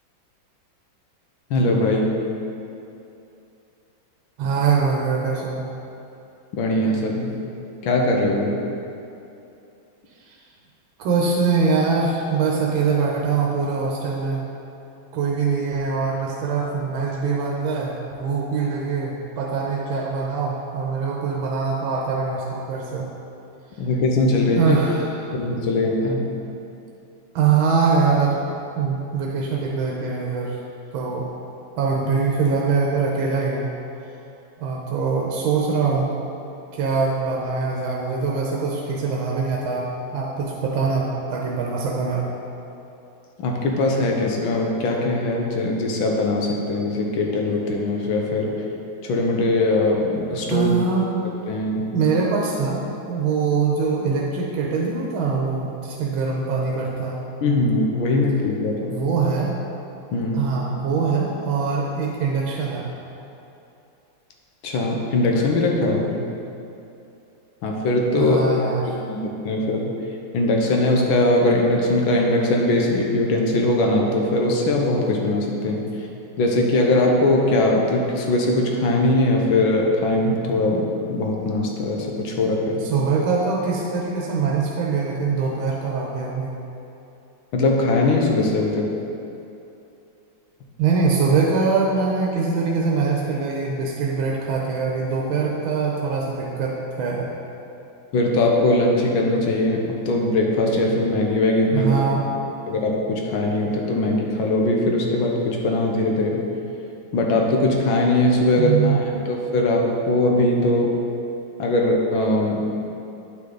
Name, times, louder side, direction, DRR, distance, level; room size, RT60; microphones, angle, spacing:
voice 1, 1.5-2.1 6.5-7.3 7.8-8.6 23.8-24.8 25.3-26.4 43.4-48.5 49.0-50.7 51.5-51.9 57.4-58.9 60.1-60.4 64.6-66.3 67.6-68.4 69.1-69.9 70.3-75.8 76.4-80.8 81.1-82.8 87.5-88.9 98.1-102.0 102.7-106.4 107.1-110.9 111.6-112.7, left 2 dB, 80° left, 0 dB, 1.7 m, -21 dB
voice 2, 4.4-5.6 10.3-10.4 11.0-14.4 15.1-23.1 24.6-25.3 27.3-28.4 28.8-30.6 30.9-31.3 31.8-33.7 34.6-36.1 36.7-42.3 50.5-51.1 51.9-57.2 58.9-59.6 60.3-62.9 68.2-68.8 82.8-86.5 90.8-97.3 101.7-102.2 108.6-109.1, right 5 dB, 85° right, -2 dB, 1.7 m, -23 dB
9.6 x 6.0 x 3.9 m, 2.8 s
omnidirectional pair, 2.1 m